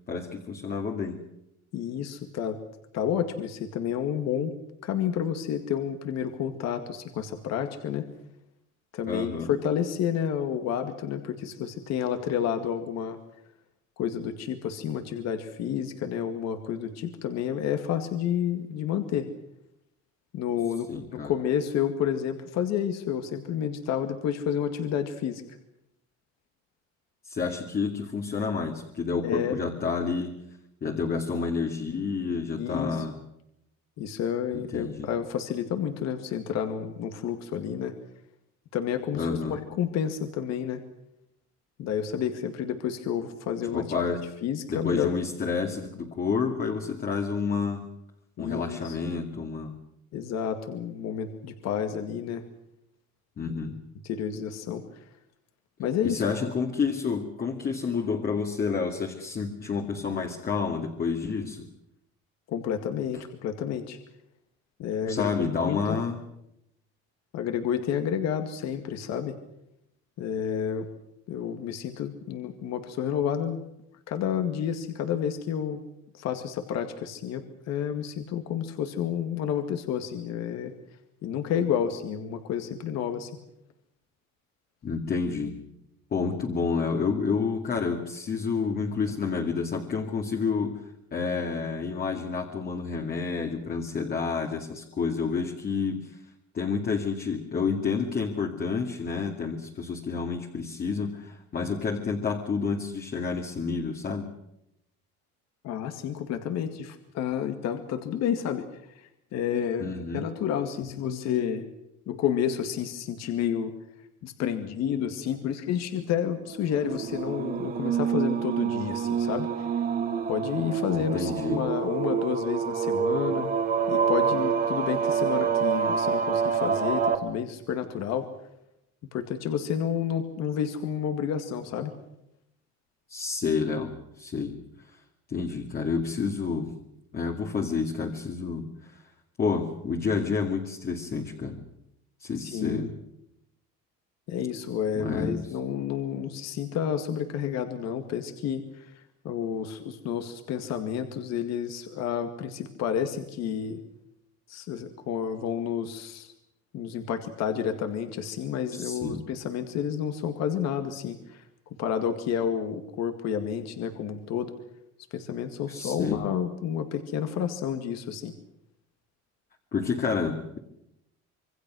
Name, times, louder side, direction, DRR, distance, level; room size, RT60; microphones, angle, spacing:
voice 1, 0.1-1.2 9.1-9.5 20.9-21.3 27.2-30.4 30.8-33.1 34.5-35.1 39.1-39.6 43.6-44.3 44.7-47.9 48.4-49.8 53.4-53.7 56.0-61.7 65.1-66.2 84.8-85.6 86.1-96.1 96.5-104.3 109.8-110.3 120.9-121.6 133.1-134.6 135.3-136.7 137.1-139.0 139.4-141.6 142.2-142.9 144.9-145.6 158.7-159.2 165.7-166.2 169.7-170.6, left 5 dB, 30° left, 1 dB, 2.3 m, -29 dB
voice 2, 1.7-2.6 2.9-4.5 4.8-8.0 8.9-13.2 14.0-19.3 20.3-25.4 29.2-29.6 32.6-33.0 34.0-37.9 38.7-40.8 41.8-45.1 48.4-49.0 50.1-52.4 53.5-53.6 54.0-54.8 55.8-56.5 62.5-64.0 64.8-66.0 67.3-69.3 70.2-70.9 71.3-73.6 74.1-75.8 76.1-80.7 81.2-83.3 105.6-108.7 109.0-109.9 110.1-111.7 112.1-113.7 114.2-119.5 120.3-123.5 123.9-128.3 129.1-131.9 142.4-142.9 144.3-148.9 149.2-153.8 154.5-156.3 156.7-161.4 161.8-164.5 165.1-168.3, left 8 dB, 65° left, 7 dB, 2.2 m, -30 dB
voice horn, 116.8-127.2, right 7 dB, 30° right, 2.4 m, -27 dB
26.5 x 24.5 x 6.3 m, 0.81 s
cardioid pair, 160°, 29 cm